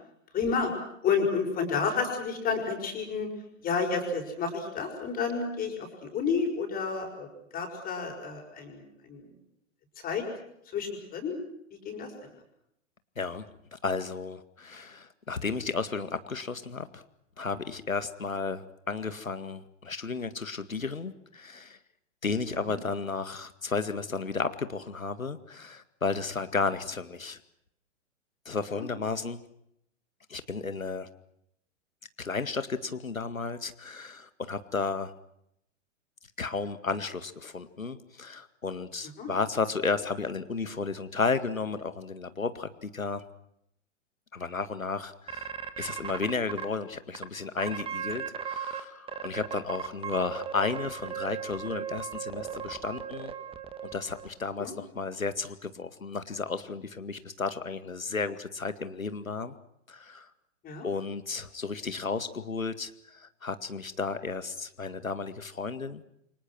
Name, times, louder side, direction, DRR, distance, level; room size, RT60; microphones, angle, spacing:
voice 1, 0.3-0.7 1.0-3.3 3.6-7.3 7.5-9.3 10.0-10.2 10.7-11.4 11.8-12.1 22.6-22.8 28.7-28.9 39.2-39.3 54.6-54.7 60.6-60.9, left 5 dB, 20° left, 2 dB, 6.1 m, -30 dB
voice 2, 13.2-17.0 17.4-21.8 22.2-27.4 28.5-29.4 30.3-31.1 32.2-35.1 36.4-43.2 44.3-45.5 45.8-53.3 53.9-59.6 59.9-60.3 60.8-66.0, left 4 dB, 85° left, 11 dB, 2.2 m, -33 dB
sound 1, 45.3-46.7 47.1-47.2 47.6-48.8 49.1-54.3, right 8 dB, 15° right, 2.0 m, -36 dB
28.0 x 25.5 x 6.3 m, 0.77 s
figure-of-eight pair, 115°, 40 cm